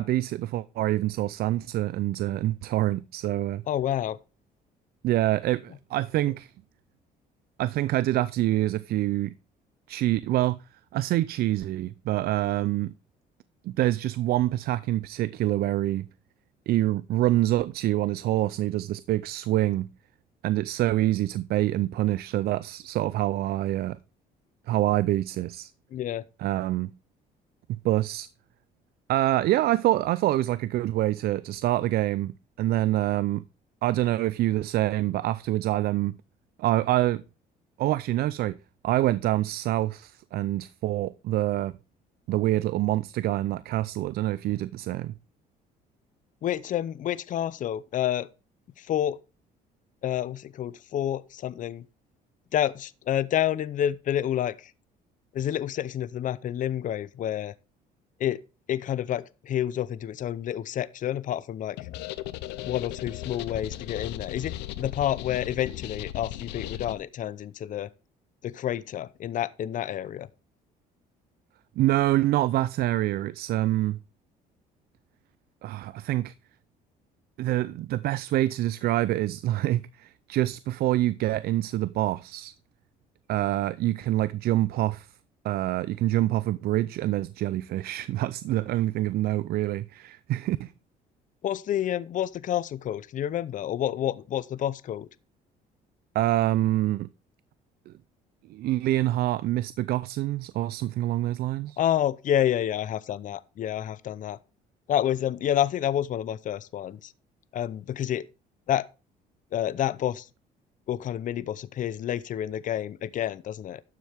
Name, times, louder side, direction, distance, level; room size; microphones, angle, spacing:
voice 1, 0.0-3.6 5.0-6.5 7.6-9.3 9.9-10.6 10.9-12.9 13.6-16.1 16.7-19.9 20.4-24.0 24.7-25.7 26.4-26.9 27.8-28.3 29.1-32.3 32.6-33.4 33.8-36.1 36.6-37.2 37.8-38.6 38.8-41.7 42.3-45.1 71.8-74.0 75.6-76.3 77.4-82.5 83.3-85.1 85.4-90.7 96.1-97.1 97.9-98.0 98.5-101.8, right 15 dB, 65° right, 0.5 m, -26 dB
voice 2, 3.7-4.2 25.9-26.2 46.4-48.3 48.8-49.2 50.0-51.9 52.5-54.7 55.3-57.5 58.2-58.4 58.7-61.9 62.6-67.9 68.4-70.3 91.4-95.1 101.8-104.4 104.9-107.1 107.5-108.3 108.7-108.9 109.5-110.3 110.9-113.8, left 11 dB, 50° left, 0.7 m, -29 dB
sound 1, 61.8-67.0, left 14 dB, 90° left, 0.8 m, -37 dB
12.0 x 7.5 x 3.5 m
cardioid pair, 110°, 17 cm